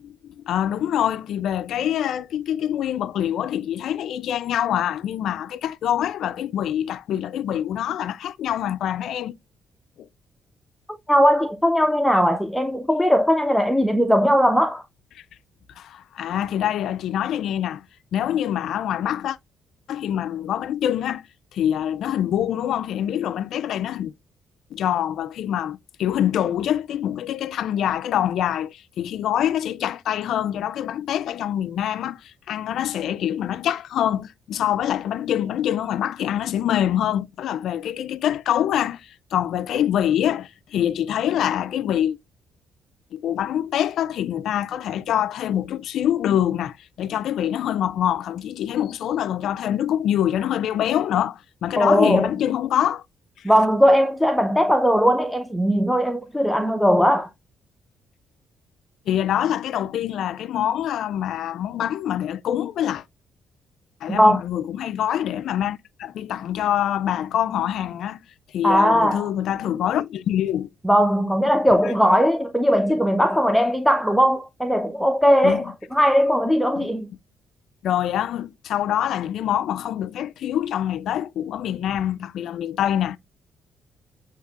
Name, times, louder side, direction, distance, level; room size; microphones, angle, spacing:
voice 1, 0.0-9.3 15.8-17.9 18.1-19.4 19.9-21.3 21.5-24.1 24.7-42.2 43.1-53.0 59.1-63.0 64.0-68.2 68.5-70.7 75.4-75.7 76.8-76.9 77.8-83.2, left 10 dB, 75° left, 0.3 m, -25 dB
voice 2, 11.1-14.8 51.8-52.3 53.4-57.3 64.1-64.4 68.6-69.3 70.8-75.6 75.9-77.1, equal, ahead, 0.6 m, -19 dB
7.8 x 2.8 x 2.3 m
cardioid pair, 90°, 0 cm